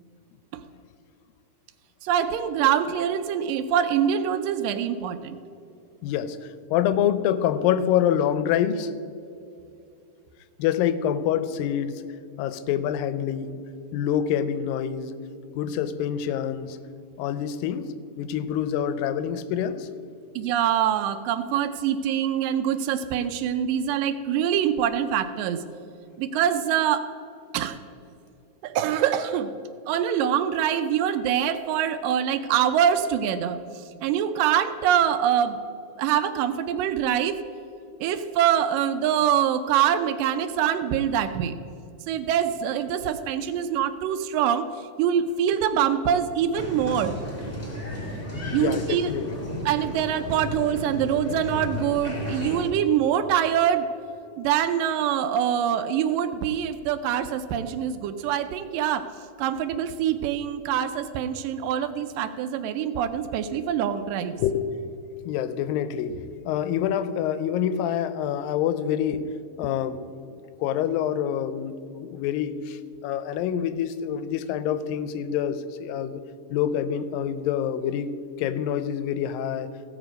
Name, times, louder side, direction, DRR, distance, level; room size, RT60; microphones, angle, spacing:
voice 1, 2.0-5.4 20.4-25.6 26.2-27.1 27.5-27.8 28.6-29.5 29.9-35.6 36.0-37.4 38.0-41.5 42.1-47.2 48.5-49.1 49.7-53.9 54.4-59.1 59.4-64.4, right 9 dB, 80° right, 10 dB, 2.2 m, -24 dB
voice 2, 6.0-8.9 10.6-12.0 12.4-13.6 13.9-15.2 15.6-16.8 17.2-19.9 48.5-49.6 64.4-64.8 65.3-69.3 69.6-70.1 70.6-76.2 76.5-78.1 78.4-79.7, left 9 dB, 85° left, 12 dB, 2.3 m, -26 dB
Applause, 46.5-52.7, equal, 30° left, 1.0 m, -33 dB
15.5 x 6.3 x 5.1 m, 2.6 s
omnidirectional pair, 4.0 m